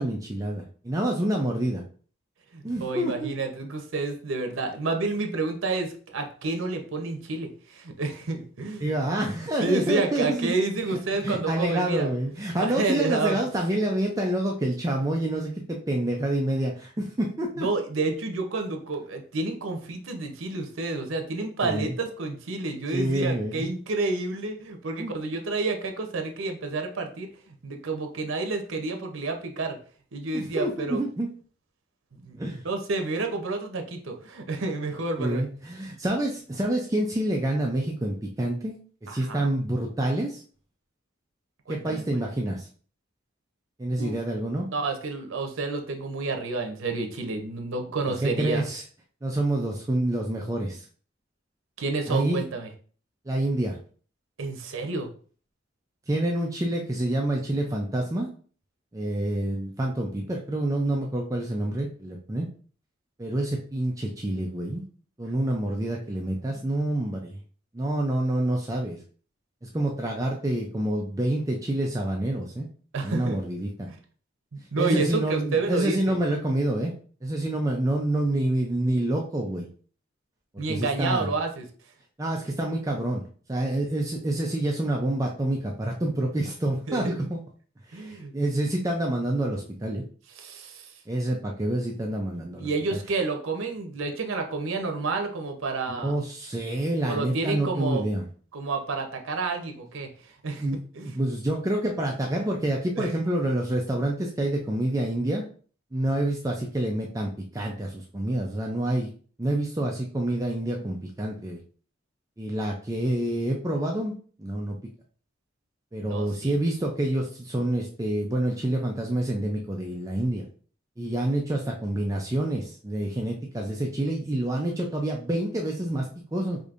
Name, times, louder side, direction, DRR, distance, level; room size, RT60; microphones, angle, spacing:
voice 1, 0.0-1.8 2.6-3.3 8.8-10.6 10.9-17.7 21.6-21.9 22.9-23.7 25.0-25.1 30.3-31.3 32.4-32.6 35.2-38.8 39.1-40.4 41.7-42.7 43.8-44.7 48.1-48.8 49.2-50.9 52.1-52.4 53.3-53.8 56.1-58.3 58.9-62.5 63.2-64.8 65.2-67.4 67.7-69.0 69.7-72.7 73.0-73.9 74.8-76.9 77.2-79.7 80.5-81.3 82.2-83.2 83.5-87.4 87.9-90.0 91.1-93.0 95.9-98.3 100.6-105.4 105.9-109.1 109.4-111.6 112.4-114.1 114.4-114.8 115.9-120.4 121.0-126.6, right 1 dB, 15° right, 0 dB, 0.4 m, -27 dB
voice 2, 2.5-8.9 9.6-12.1 12.6-13.4 17.6-29.8 30.1-31.0 32.2-32.4 32.6-35.5 39.1-39.5 41.7-42.2 44.0-44.1 44.7-48.6 51.8-52.7 54.4-55.1 72.9-73.4 74.5-76.2 80.6-81.7 86.9-87.1 87.9-88.3 90.4-90.9 92.6-96.1 97.0-98.0 98.5-100.7 100.9-101.1 103.0-103.1 116.1-116.6, right 3 dB, 90° right, 5 dB, 0.7 m, -29 dB
5.0 x 2.7 x 2.5 m, 0.42 s
head